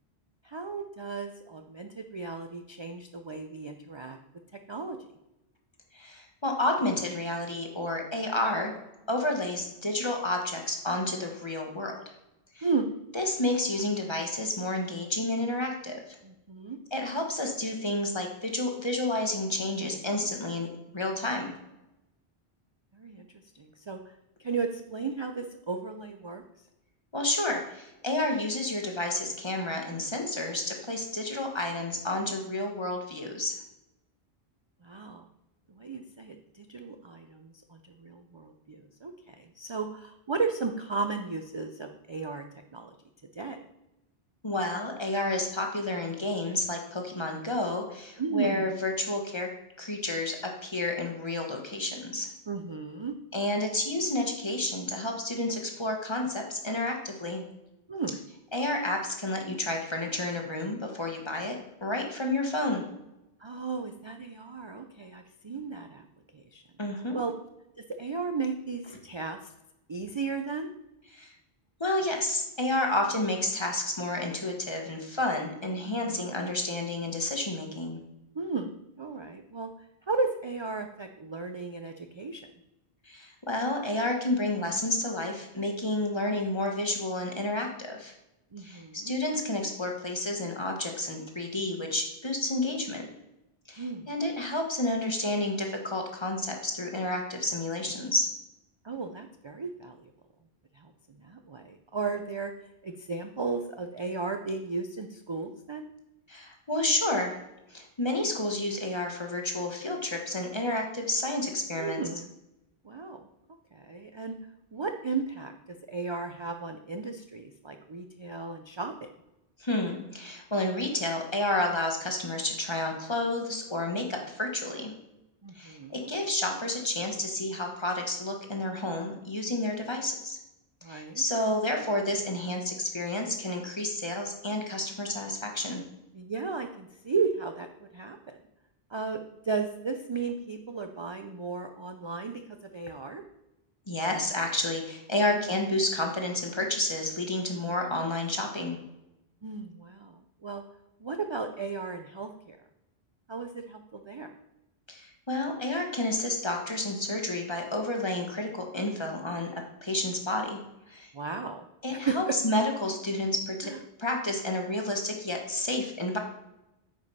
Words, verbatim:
How does augmented reality change the way we interact with technology? Well, augmented reality, or A R, overlays digital objects onto the real world. Hmm. This makes using devices more engaging and interactive. hmm It helps us do things like visual- visualizing changes instantly in real time. Very interesting. So, can you explain how this overlay works? Well, sure, A R uses your device's camera and sensors to place digital items onto real world views. Wow. The way you say it, digital items onto real world views. Okay. So, what are some common uses of A R technology today? Well, A R is popular in games like Pokemon Go, where Hmm. virtual char- creatures appear in real locations. Mm-hmm. And it's used in education to help students explore concepts interactively. Hmm. A R apps can let you try furniture in a room before you buy it, right from your phone. Oh, is that A R? Okay, I've seen that application. hmm Well, does A R make these tasks easier then? Well, yes, A R often makes tasks more intuitive and fun, enhancing understanding and decision making. Hmm. All right. Well, how does A R affect learning and education? Well, A R can bring lessons to life, making learning more visual and interactive. Hmm. Students can explore places and objects in three D, which boosts engagement. Hmm. And it helps in understanding difficult concepts through interactive simulations. Oh, well, that's very valuable. It helps in that way. Are there examples of A R being used in schools then? Well, sure. Many schools use A R for virtual field trips and interactive science experiments. Hmm. Wow. Okay. And what impact does A R have on industries like retail and shopping? Hmm. Well, in retail, A R allows customers to try on clothes or makeup virtually. It Hmm. gives shoppers a chance to see how products look in their home using their devices. Right. So, therefore, this enhanced experience can increase sales and customer satisfaction. Yeah, I can see how that could happen. Uh, does this mean people are buying more online because of A R? Yes, actually, A R can boost confidence in purchases, leading to more online shopping. Hmm, wow. Well, what about A R in healthcare? How is it helpful there? Well, A R can assist doctors in surgery by overlaying critical info on a patient's body. Wow. It helps medical students prati- practice in a realistic yet safe environment.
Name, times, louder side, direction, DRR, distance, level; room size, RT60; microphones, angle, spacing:
voice 1, 0.4-4.2 4.7-5.1 12.6-12.9 16.2-16.8 22.9-23.3 23.5-24.0 24.4-26.4 34.8-35.3 35.7-42.4 42.7-42.9 43.3-43.6 48.2-48.8 52.5-53.2 57.9-58.2 63.4-66.1 66.3-66.6 67.1-67.3 67.8-69.4 69.9-70.7 75.8-76.4 78.3-79.7 80.1-82.5 88.5-89.1 93.8-94.1 98.8-100.1 100.7-100.9 101.2-102.5 102.8-105.8 111.8-112.3 112.8-113.2 113.7-114.3 114.7-115.5 115.9-119.1 125.4-126.1 130.8-131.2 136.1-138.4 138.9-139.2 139.4-142.4 142.7-143.2 145.3-145.5 148.0-148.1 149.4-150.6 151.0-152.6 153.3-154.3 161.1-162.3 163.6-163.8, right 4 dB, 35° right, 6 dB, 0.5 m, -34 dB
voice 2, 5.9-8.7 9.1-11.9 12.5-12.7 13.1-16.0 16.9-20.7 20.9-21.5 27.1-33.5 44.4-49.5 49.8-52.3 53.3-57.4 58.5-61.6 61.8-62.8 66.8-67.2 71.1-71.3 71.8-78.0 83.0-88.1 88.6-93.1 93.7-98.3 106.3-107.4 107.7-112.0 119.6-124.9 125.5-130.4 130.9-135.8 143.9-148.8 154.9-160.6 160.9-161.1 161.8-163.7 164.0-166.2, left 2 dB, 25° left, 2 dB, 1.3 m, -30 dB
9.0 x 5.0 x 5.5 m, 0.91 s
omnidirectional pair, 1.1 m